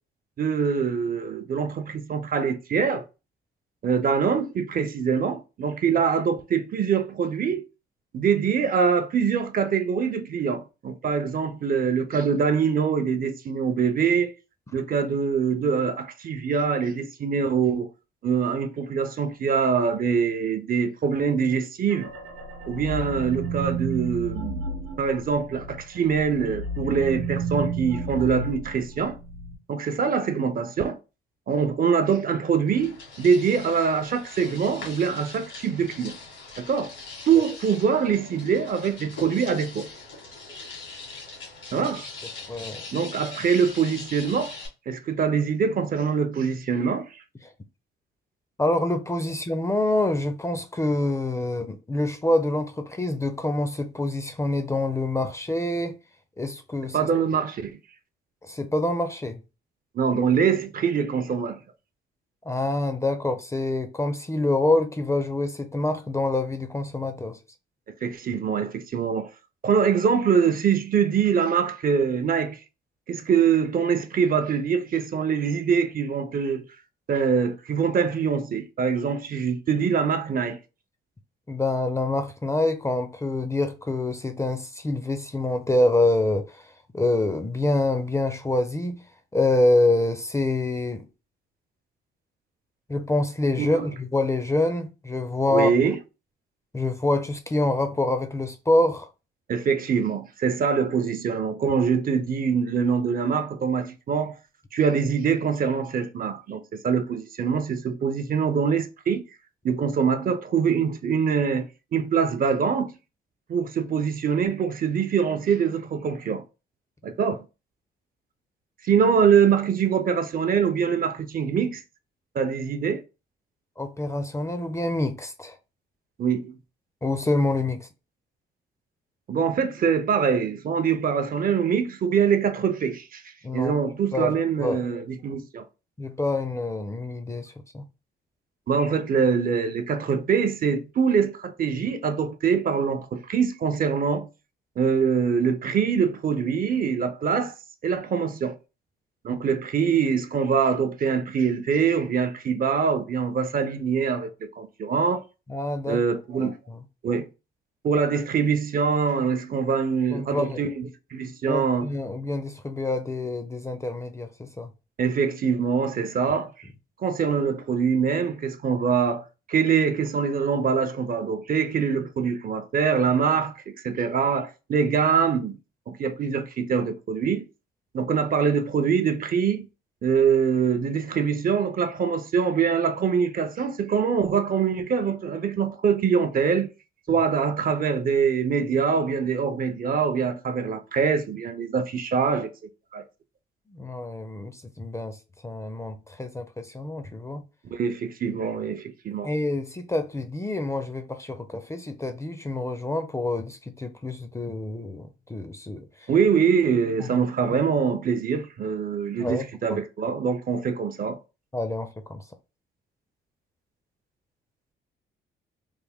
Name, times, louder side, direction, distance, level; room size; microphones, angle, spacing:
voice 1, 0.4-3.0 3.8-7.6 8.1-14.3 14.7-17.9 18.2-22.1 22.7-24.7 25.0-29.2 29.7-31.0 31.5-36.2 36.6-36.9 37.3-39.9 41.7-42.1 42.9-44.5 44.9-47.2 56.9-57.8 59.9-61.6 68.0-69.3 69.6-72.6 73.1-76.6 77.1-80.6 93.6-93.9 95.5-96.0 99.5-104.3 104.7-109.2 109.6-112.9 113.5-116.4 117.0-117.4 118.8-121.8 122.3-123.0 126.2-126.5 129.3-133.2 133.5-135.6 138.7-144.3 144.8-147.5 147.8-148.6 149.2-154.3 154.5-155.2 155.9-156.6 157.0-157.3 157.8-161.9 165.0-166.5 167.0-175.6 175.9-177.4 177.9-179.7 180.0-186.7 187.1-192.5 192.9-193.0 197.7-199.3 206.1-211.2, right 6 dB, 45° right, 0.5 m, -24 dB
sound 1, 21.9-25.8 26.2-29.5, right 3 dB, 90° right, 0.9 m, -32 dB
sound 2, 32.7-44.7, left 3 dB, 80° left, 1.8 m, -41 dB
voice 2, 42.5-42.8 48.6-55.9 56.4-57.1 58.5-59.4 62.5-67.4 81.5-86.6 86.9-89.0 89.3-91.0 92.9-95.7 96.7-99.1 123.8-125.6 127.0-127.9 133.4-133.7 134.1-134.3 134.6-134.8 136.0-137.8 155.5-156.0 156.4-156.5 160.1-160.6 161.5-164.7 187.1-187.2 193.7-195.2 195.4-197.4 199.2-205.9 207.0-207.2 209.2-209.5 211.5-212.2, left 2 dB, 15° left, 0.5 m, -26 dB
3.4 x 2.1 x 3.4 m
cardioid pair, 90°, 20 cm